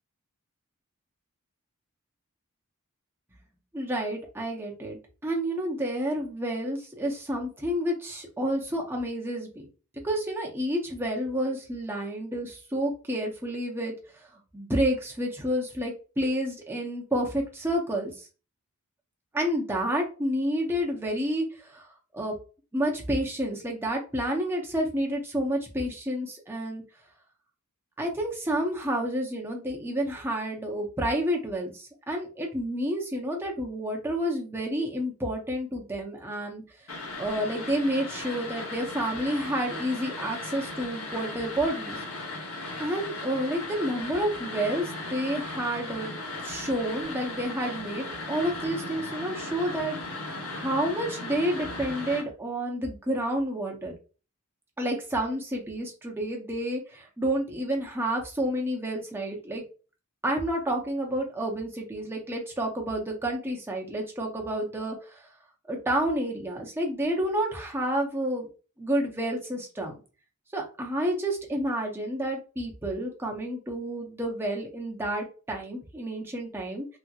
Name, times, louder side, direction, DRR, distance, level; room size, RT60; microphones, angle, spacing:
voice 1, 3.7-5.0 5.2-9.7 10.0-13.9 14.5-18.3 19.3-21.8 22.1-22.3 22.7-26.8 28.0-36.6 37.2-42.0 42.8-46.1 46.4-50.0 50.5-53.9 54.8-59.6 60.2-65.2 65.7-68.5 68.8-69.9 70.5-76.9, right 1 dB, 10° right, 0 dB, 0.7 m, -29 dB
sound 1, 36.9-52.2, left 2 dB, 65° left, 1.0 m, -37 dB
3.4 x 2.9 x 2.3 m, 0.34 s
head